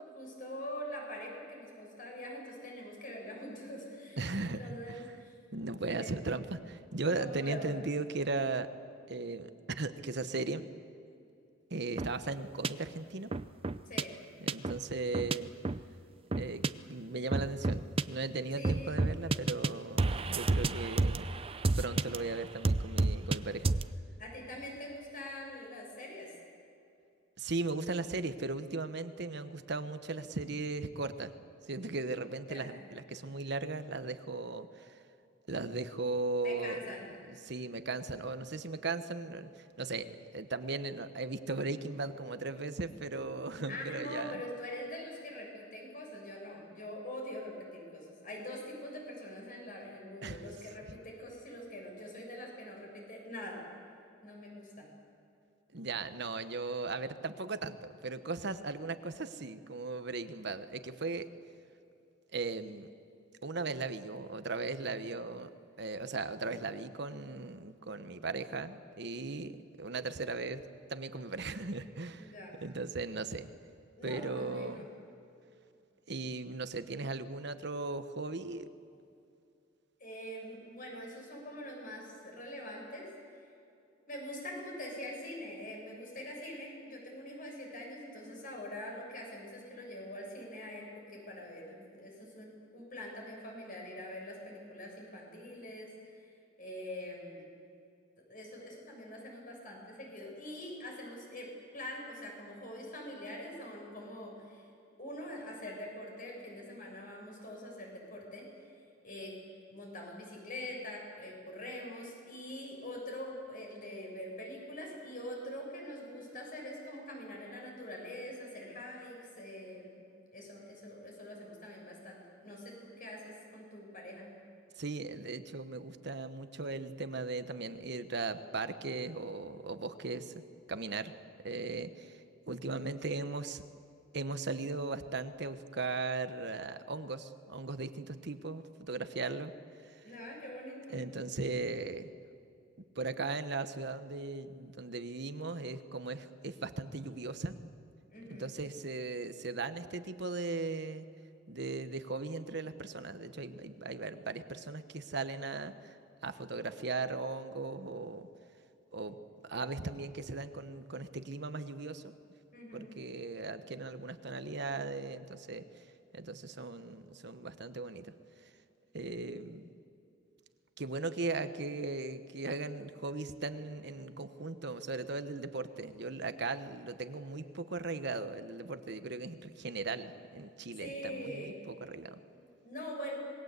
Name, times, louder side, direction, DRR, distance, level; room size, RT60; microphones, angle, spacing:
voice 1, 0.1-5.3 6.0-6.1 7.1-7.7 13.8-14.2 18.5-19.1 24.2-26.3 32.5-32.9 36.4-37.1 43.7-53.7 54.2-54.9 72.2-72.6 74.0-74.9 80.0-83.1 84.1-95.9 96.2-96.3 96.6-97.5 98.3-104.7 105.0-108.5 109.0-109.4 109.7-119.9 120.3-124.3 140.0-141.0 148.1-148.5 162.5-162.9 180.8-181.6 182.3-183.1, left 1 dB, 45° left, 0 dB, 6.9 m, -44 dB
voice 2, 4.2-4.6 4.9-5.1 5.5-8.7 9.1-10.6 11.7-13.3 14.4-15.5 16.4-21.3 21.8-23.7 27.4-31.3 31.7-35.0 35.5-36.8 37.3-44.4 50.2-50.5 55.7-61.3 62.3-62.9 63.4-65.5 65.8-70.6 70.9-72.3 72.6-73.5 74.0-74.9 76.1-78.7 124.8-130.3 130.7-131.1 131.4-133.6 134.1-139.5 139.8-140.0 140.9-142.1 142.9-147.5 148.3-151.0 151.5-155.9 156.2-158.3 158.9-159.2 159.5-162.1 162.7-165.6 166.1-168.1 168.9-169.7 170.8-182.2, right 3 dB, 60° right, 11 dB, 1.1 m, -37 dB
sound 1, 12.0-12.1 12.6-12.7 13.3-14.0 14.5-14.8 15.1-15.3 15.6-15.8 16.3-16.7 17.3-18.0 18.6-19.7 20.0-22.2 22.6-23.4 23.6-23.9, right 2 dB, 30° right, 0.6 m, -30 dB
26.5 x 21.0 x 8.2 m, 2.6 s
head